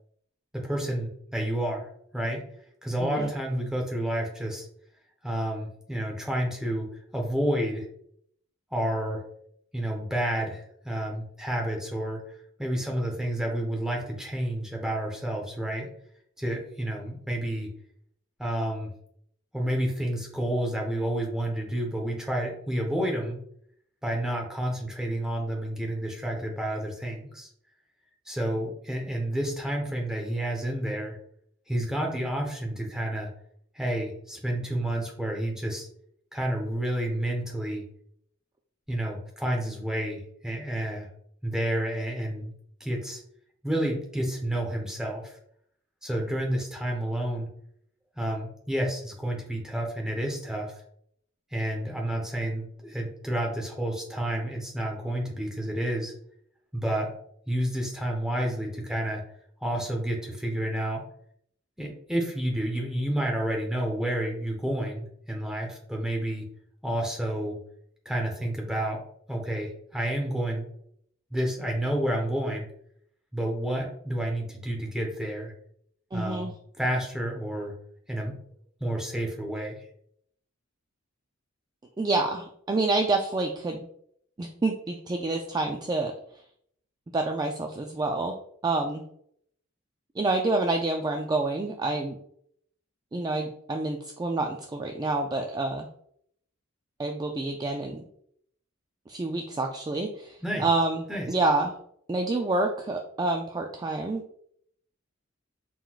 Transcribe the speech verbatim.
the person that you are, right? Because a lot of Mhm. times we go through life just, um, you know, trying to avoid our, you know, bad um, habits or maybe some of the things that we would like to change about ourselves, right? To, you know, maybe, um, or maybe things, goals that we always wanted to do, but we try, we avoid them by not concentrating on them and getting distracted by other things. So in, in this time frame that he has in there, he's got the option to kind of, hey, spend two months where he just kind of really mentally, you know, finds his way uh, there and, and gets really gets to know himself. So during this time alone, um, yes, it's going to be tough, and it is tough. And I'm not saying it, throughout this whole time it's not going to be, because it is, but use this time wisely to kind of also get to figuring out, i- if you do, you you might already know where you're going in life, but maybe also kind of think about, okay, I am going this, I know where I'm going, but what do I need to do to get there um, Mhm. faster or in a more safer way? Yeah. I mean, I definitely could be taking this time to better myself as well. Um, you know, I do have an idea of where I'm going. I'm, you know, I I'm in school. I'm not in school right now, but uh I will be again in a few weeks actually. Nice, Um, nice. yeah. And I do work uh, um part-time.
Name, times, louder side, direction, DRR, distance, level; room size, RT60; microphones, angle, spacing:
voice 1, 0.5-2.4 2.8-4.7 5.2-7.9 8.7-9.2 9.7-12.2 12.6-15.9 16.4-17.7 18.4-18.9 19.5-23.4 24.0-27.5 28.3-31.2 31.7-33.3 33.7-35.9 36.3-37.9 38.9-41.1 41.4-42.5 42.8-43.2 43.6-45.3 46.0-47.5 48.2-50.7 51.5-56.1 56.7-57.1 57.5-59.2 59.6-61.1 61.8-66.5 66.8-67.6 68.0-69.0 69.3-70.7 71.3-72.7 73.3-75.5 76.1-76.5 76.8-77.7 78.1-78.4 78.8-79.8 100.4-100.7 101.1-101.3, right 1 dB, 5° right, 0 dB, 0.9 m, -30 dB
voice 2, 3.0-3.3 76.1-76.5 82.0-83.9 84.4-86.1 87.1-88.4 88.6-89.0 90.2-92.2 93.1-95.9 97.0-98.1 99.1-101.7 102.1-104.2, right 2 dB, 20° right, 3 dB, 0.3 m, -28 dB
4.5 x 3.8 x 2.4 m, 0.67 s
head